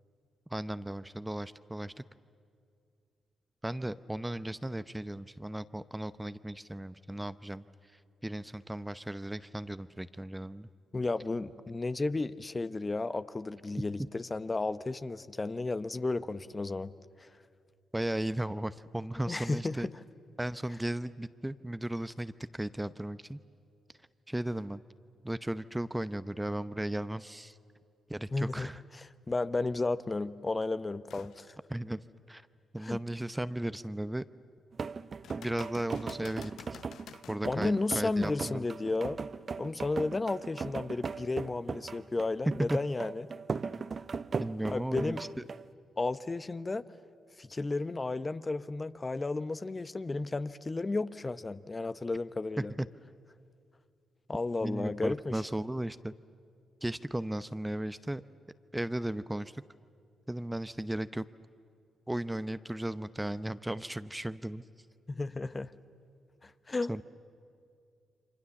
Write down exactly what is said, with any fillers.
Annem de var işte, dolaştık dolaştık. Ben de ondan öncesinde de hep şey diyordum işte, anaokul, anaokuluna gitmek istemiyorum işte, ne yapacağım. Birinci sınıftan başlarız direkt falan diyordum sürekli önceden de. Ya bu nece bir şeydir ya, akıldır, bilgeliktir. Sen daha altı yaşındasın, kendine gel. Nasıl böyle konuştun o zaman? Bayağı iyiydi ama bak. Ondan sonra işte en son gezdik bitti. Müdür odasına gittik kayıt yaptırmak için. Şey dedim ben. Bu da çocuk çocuk oynuyordur ya, ben buraya gelmem. Gerek yok. Ben ben imza atmıyorum, onaylamıyorum falan. Aynen. Ondan da işte sen bilirsin dedi. Biraz daha ondan sonra eve gittik. Orada kay Annen nasıl kaydı sen bilirsin yaptım. dedi ya. Oğlum sana neden altı yaşından beri birey muamelesi yapıyor ailen? Neden yani? Bilmiyorum Abi ama benim işte altı yaşında fikirlerimin ailem tarafından kale alınmasını geçtim. Benim kendi fikirlerim yoktu şahsen. Yani hatırladığım kadarıyla. Allah Allah, bilmiyorum artık garipmiş. nasıl oldu da işte. Geçtik ondan sonra eve işte. Evde de bir konuştuk. Dedim ben işte gerek yok. Oyun oynayıp duracağız muhtemelen. Yapacağımız çok bir şey yok dedim. Sonra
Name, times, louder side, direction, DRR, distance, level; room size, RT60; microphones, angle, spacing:
voice 1, 0.5-2.0 3.6-10.7 14.0-14.1 17.9-19.9 20.4-23.4 24.3-24.8 25.2-27.6 28.1-28.8 31.7-32.0 32.3-32.4 32.7-34.2 35.3-36.8 37.3-38.7 42.4-42.8 44.4-45.3 52.6-52.9 54.6-56.1 56.8-58.2 58.7-59.6 60.3-61.3 62.1-64.6 66.9-67.0, right 1 dB, 10° right, 14 dB, 0.8 m, -35 dB
voice 2, 10.9-16.9 17.2-17.3 19.3-19.8 28.3-28.7 29.3-31.5 32.8-33.0 37.5-39.2 39.6-43.3 44.7-45.2 46.0-46.8 47.4-52.7 54.3-55.4 65.1-65.7 66.4-66.9, left 3 dB, 30° left, 13 dB, 0.9 m, -33 dB
sound 1, 31.1-31.4 31.9-32.0 35.2-37.4 41.1-41.2, left 9 dB, 70° left, 0.7 m, -51 dB
sound 2, 34.7-45.7, right 5 dB, 50° right, 0.7 m, -38 dB
29.0 x 25.0 x 7.2 m, 2.3 s
hypercardioid pair, 40°, 0 cm